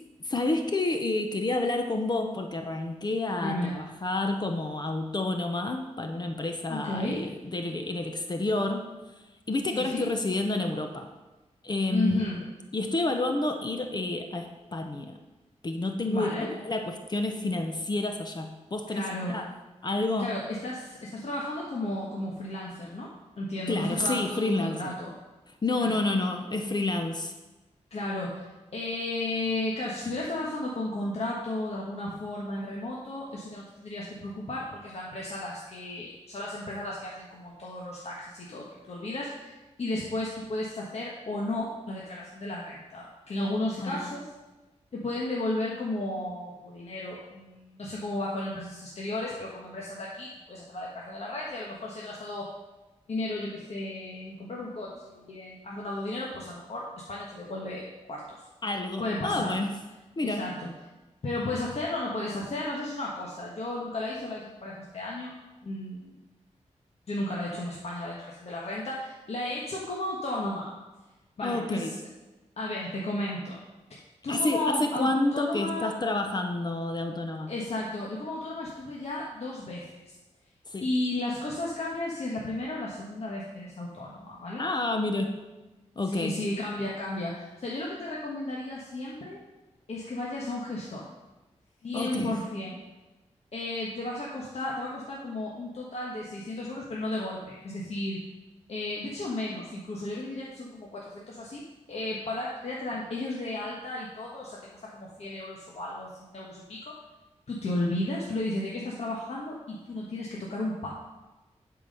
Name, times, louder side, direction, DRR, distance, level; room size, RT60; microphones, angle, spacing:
voice 1, 0.3-8.9 9.5-11.1 11.6-12.3 12.7-15.2 15.6-19.0 19.3-19.5 19.8-20.4 23.7-24.8 25.6-27.3 43.8-44.1 58.6-59.8 60.2-60.4 71.4-71.9 74.3-77.5 80.7-80.9 84.6-85.5 86.0-86.4 91.9-92.3, left 2 dB, 35° left, 5 dB, 0.8 m, -29 dB
voice 2, 3.4-3.8 6.7-7.3 9.7-10.1 11.9-12.4 16.1-16.5 18.9-19.4 20.2-25.1 25.7-26.0 27.9-44.3 44.9-52.5 53.1-58.4 59.0-59.6 60.2-60.7 61.2-65.3 65.6-66.1 67.1-70.7 71.4-71.9 72.6-73.6 73.9-74.0 74.2-75.9 77.5-80.1 80.8-84.6 86.0-89.4 89.9-91.1 91.8-92.8 93.5-98.2 98.7-107.0 107.5-110.9, left 1 dB, 60° left, -4 dB, 1.4 m, -34 dB
11.0 x 4.7 x 5.5 m, 1.1 s
wide cardioid pair, 95°, 12 cm